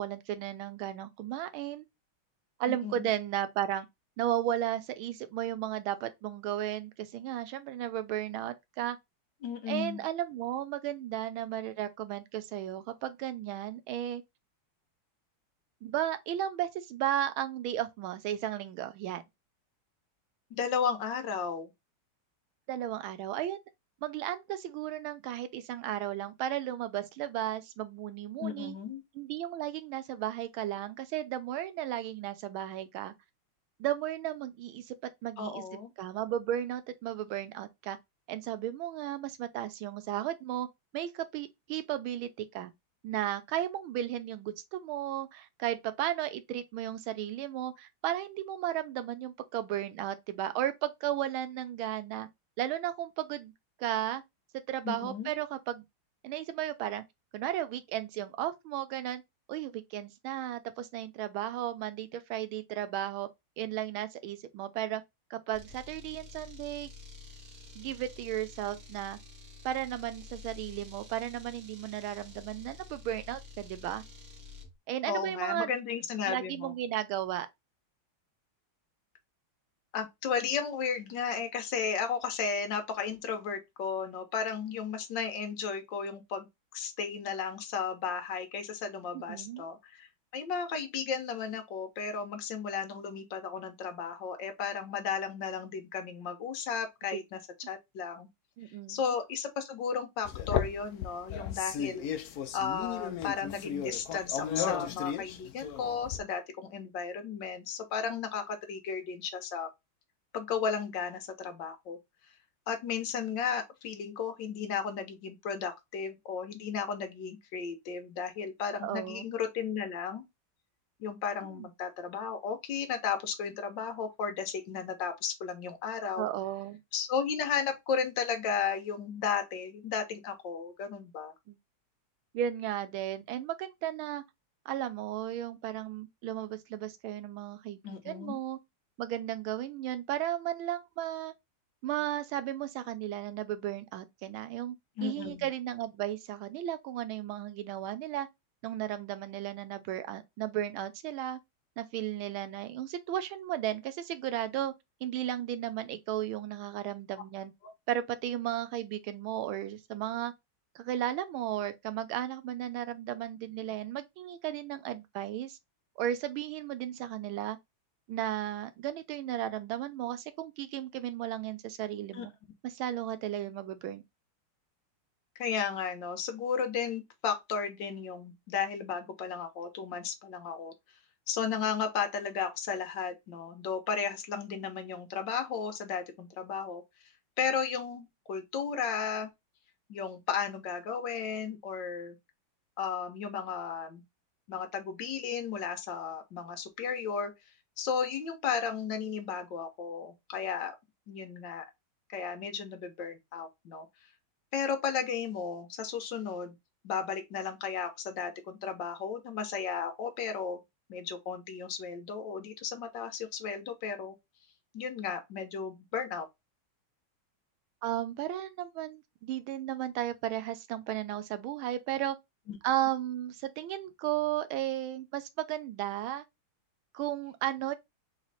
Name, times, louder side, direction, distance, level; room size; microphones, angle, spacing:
voice 1, 0.0-1.9 2.6-3.9 4.2-9.0 9.7-14.2 15.8-19.2 22.7-23.6 24.0-28.7 29.1-33.1 33.8-34.9 35.2-35.6 36.0-38.0 38.3-40.7 40.9-42.7 43.0-52.3 52.6-53.5 53.8-54.2 54.7-55.8 56.2-57.0 57.3-59.2 59.5-63.3 63.6-65.0 65.3-66.9 67.7-69.2 69.6-74.0 74.9-75.7 76.3-77.5 89.1-89.6 97.1-97.2 98.6-99.0 118.8-119.2 121.5-121.7 126.2-126.8 131.5-131.6 132.3-134.2 134.6-138.6 139.0-141.3 141.8-144.8 145.0-148.3 148.6-151.4 151.8-154.7 155.0-157.5 157.9-160.3 160.7-165.6 166.0-167.6 168.1-172.3 172.6-174.0 217.8-222.2 222.6-226.2 226.9-227.7, right 12 dB, 80° right, 1.4 m, -34 dB
voice 2, 2.7-3.1 9.4-10.0 20.5-21.7 28.4-29.0 35.4-35.9 54.8-55.3 75.0-76.7 79.9-97.4 97.7-98.3 98.9-102.1 102.5-109.7 110.3-112.0 112.7-120.2 121.0-126.3 126.9-131.3 137.8-138.4 145.0-145.5 157.6-157.7 172.1-172.3 175.4-180.7 181.3-186.8 187.4-189.3 189.9-192.2 192.8-194.0 194.5-197.3 197.8-200.8 201.1-201.6 202.1-203.9 204.5-206.6 206.8-210.6 210.9-214.1 214.7-216.3 222.5-222.6, left 6 dB, 65° left, 1.4 m, -34 dB
sound 1, 65.5-74.7, left 3 dB, 50° right, 1.4 m, -50 dB
sound 2, 100.2-106.2, left 9 dB, 85° left, 0.8 m, -35 dB
4.1 x 3.1 x 4.0 m
omnidirectional pair, 2.3 m